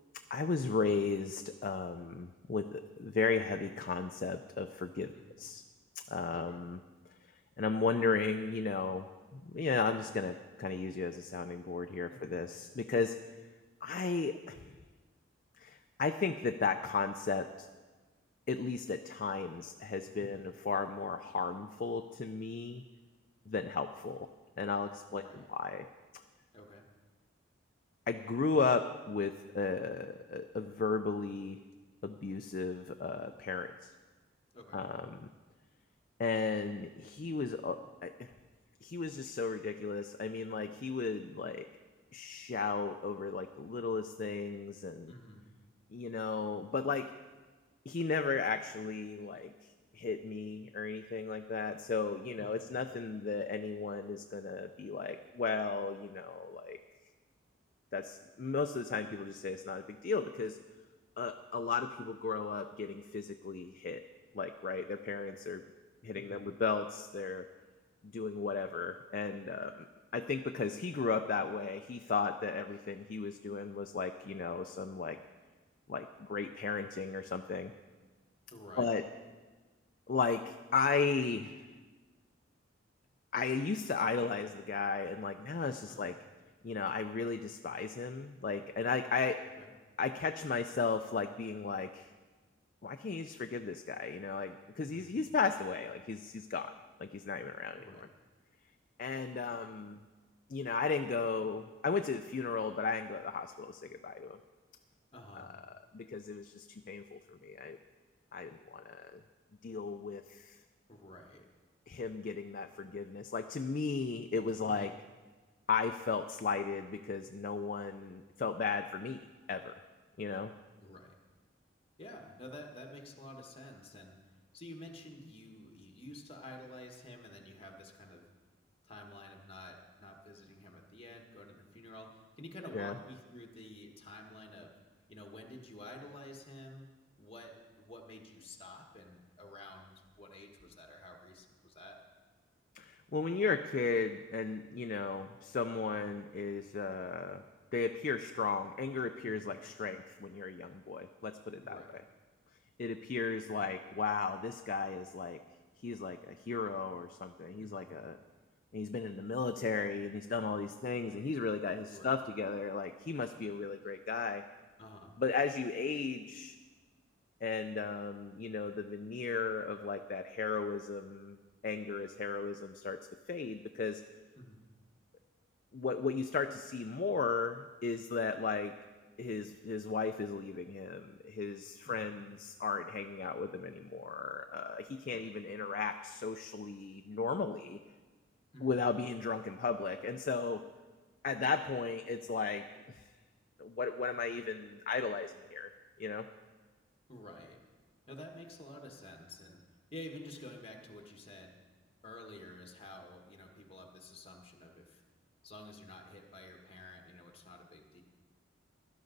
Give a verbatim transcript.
I was raised um, with a very heavy concept of forgiveness. Um, and I'm wondering, you know, yeah, I'm just going to kind of use you as a sounding board here for this because I, I think that that concept, at least at times, has been far more harmful to me than helpful. And I'll explain why. Okay. I grew up with a, a, a verbally abusive uh, parent. Okay. Um, and he was, uh, he was just so ridiculous. I mean, like, he would, like, shout over, like, the littlest things and, mm-hmm. you know, but, like, he never actually, like, hit me or anything like that. So, you know, it's nothing that anyone is going to be like, well, you know, like, that's, most of the time people just say it's not a big deal because a, a lot of people grow up getting physically hit, like, right? Their parents are hitting them with belts, they're doing whatever. And um, I think because he grew up that way, he thought that everything he was doing was like, you know, some like, like great parenting or something. Right. But like I I used to idolize the guy and like now it's just like, you know, I really despise him. Like and I I I catch myself like being like, why can't you just forgive this guy? You know, like because he's he's passed away, like he's he's gone. Like he's not even around anymore. And um, you know, I didn't go I went to the funeral, but I didn't go to the hospital to say goodbye to him. Uh-huh. Uh, because it was just too painful for me. I I didn't want to deal with right. him getting that forgiveness. Like to me, it was like I felt slighted because no one felt bad for me ever. You know? Right. Yeah. No, that that makes a lot of sense. And so you mentioned you you used to idolize him, and then you have this kind of timeline of not not visiting him at the end, going to the funeral. Can you kind of yeah. walk me through the timeline of, you know, when did you idolize him? What what made you stop, and around what age was that, or how recent was that? Well, when you're a kid and, you know, someone is, uh, they appear strong. Anger appears like strength when you're a young boy. Let's put it that right. way. It appears like, wow, this guy is like, he's like a hero or something. He's like a, he's been in the military and he's done all these things and he's really got his stuff together. Like, he must be a really great guy. Uh-huh. But as you age and, um, you know, the veneer of like that heroism, anger as heroism starts to fade because mm-hmm. what what you start to see more is that like his his wife is leaving him. His friends aren't hanging out with him anymore. Uh, he can't even interact socially normally mm-hmm. without being drunk in public. And so at that point, it's like, what what am I even idolizing here, you know? Right. Now that makes a lot of sense. And yeah, even just going back to what you said earlier is how, you know, people have this assumption of if, as long as you're not hit by your parent, you know, it's not a big deal.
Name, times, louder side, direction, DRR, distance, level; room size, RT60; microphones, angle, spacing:
voice 1, 0.3-5.1 5.4-5.6 6.1-6.8 7.6-9.1 9.3-13.4 13.8-14.7 15.6-17.7 18.5-22.8 23.5-24.3 24.6-25.9 26.1-26.2 28.1-31.6 32.0-33.9 34.7-35.3 36.2-38.3 38.8-41.7 42.1-45.1 45.9-47.1 47.9-49.5 49.9-56.8 57.9-60.6 61.2-64.0 64.3-65.6 66.0-67.5 68.0-69.9 70.1-75.2 75.9-77.7 78.8-79.0 80.1-81.7 83.3-86.1 86.6-89.4 90.0-92.1 92.8-96.7 97.0-97.8 99.0-100.0 100.5-104.4 105.3-105.6 105.9-107.8 108.3-109.2 109.6-110.6 111.9-114.9 115.7-119.2 119.5-119.7 120.2-120.5 132.7-132.9 142.7-147.4 147.7-151.8 152.8-155.4 155.8-158.2 158.7-164.4 165.2-166.6 167.4-171.4 171.6-173.0 173.3-174.0 175.7-178.7 179.2-187.8 188.6-190.6 191.2-193.1 193.6-195.7 196.0-196.2, left 5 dB, 45° left, 8 dB, 0.4 m, -35 dB
voice 2, 25.1-25.4 26.5-26.9 34.5-34.8 45.1-45.4 52.4-52.7 66.1-66.4 78.5-78.9 85.9-86.1 89.6-89.7 94.8-95.1 97.7-98.1 105.1-105.5 110.9-111.5 114.6-114.9 120.8-121.2 122.0-124.2 124.5-128.3 128.8-134.7 135.1-136.9 137.2-142.1 149.2-149.5 151.6-151.9 157.6-157.9 161.9-162.1 164.8-165.2 174.4-174.6 181.8-182.1 185.0-185.3 188.5-188.8 197.1-197.6 198.1-199.6 199.9-201.6 202.0-205.0 205.4-208.0, left 1 dB, 30° left, 3 dB, 1.4 m, -51 dB
16.5 x 12.0 x 4.0 m, 1.3 s
head